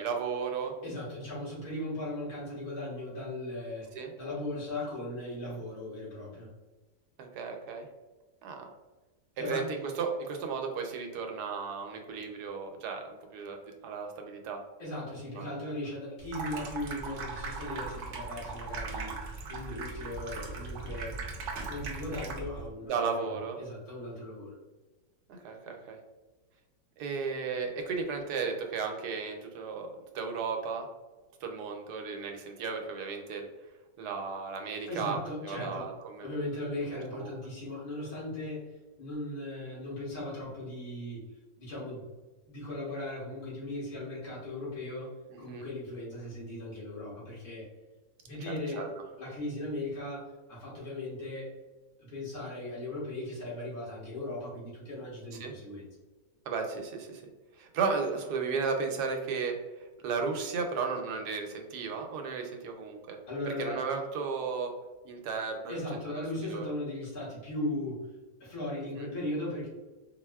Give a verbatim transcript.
Lavoro. Esatto, diciamo sopperire un po' alla mancanza di guadagno dal Sì. dalla borsa con il lavoro vero e proprio. Okay, okay. Ah. E praticamente in questo in questo modo poi si ritorna a un equilibrio, ceh un po' più alla alla stabilità. Esatto, sì, più che altro riesci ad chi non ha più modo di sostenere comunque fonti di guadagno a un Da lavoro? esatto, a un altro lavoro. Okay, okay, okay. E e quindi praticamente hai detto che anche in tutto tutta Europa, tutto il mondo ne ne risentiva perché ovviamente la l'America Esatto, certo. come Ovviamente l'America era importantissima, nonostante non non pensava troppo di diciamo, di collaborare o comunque di unirsi al mercato europeo, comunque Mh-mh. l'influenza si è sentita anche in Europa, perché Certo, vedere certo. la crisi in America ha fatto ovviamente pensare agli europei che sarebbe arrivata anche in Europa, quindi tutti hanno agito di Sì. conseguenza. Vabbè sì, sì, sì, sì. Però, ehm, scusa, mi viene da pensare che la Russia però non non ne risentiva o ne risentiva comunque? Allora Perché non la aveva tutto interno, Esatto, la Russia è stata uno degli stati più floridi in quel Mh-mh. periodo perché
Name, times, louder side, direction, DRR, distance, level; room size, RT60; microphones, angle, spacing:
voice 1, 0.0-0.7 3.9-4.1 7.2-7.9 8.4-8.7 9.5-13.0 13.3-14.6 15.3-15.5 22.9-23.6 25.3-26.0 27.0-30.9 31.4-33.5 34.0-35.2 35.4-36.3 37.1-37.3 45.3-45.7 48.5-48.9 55.4-55.5 56.5-57.2 57.6-59.5 60.0-63.2 63.6-64.7 65.0-65.8 66.0-66.7 69.0-69.1, right 5 dB, 90° right, 3 dB, 1.1 m, -34 dB
voice 2, 0.8-3.9 4.1-6.5 9.4-9.6 14.8-21.1 21.6-24.6 34.9-35.9 36.2-38.7 39.0-41.2 41.6-42.1 42.5-45.1 45.4-47.6 48.2-48.8 49.2-51.5 52.1-55.9 63.3-63.8 65.7-68.0 68.4-69.7, left 1 dB, 70° left, -6 dB, 1.7 m, -38 dB
Water tap faucet / Sink (filling or washing), 16.2-22.7, right 4 dB, 70° right, 0.7 m, -39 dB
4.3 x 2.1 x 2.2 m, 1.2 s
omnidirectional pair, 1.7 m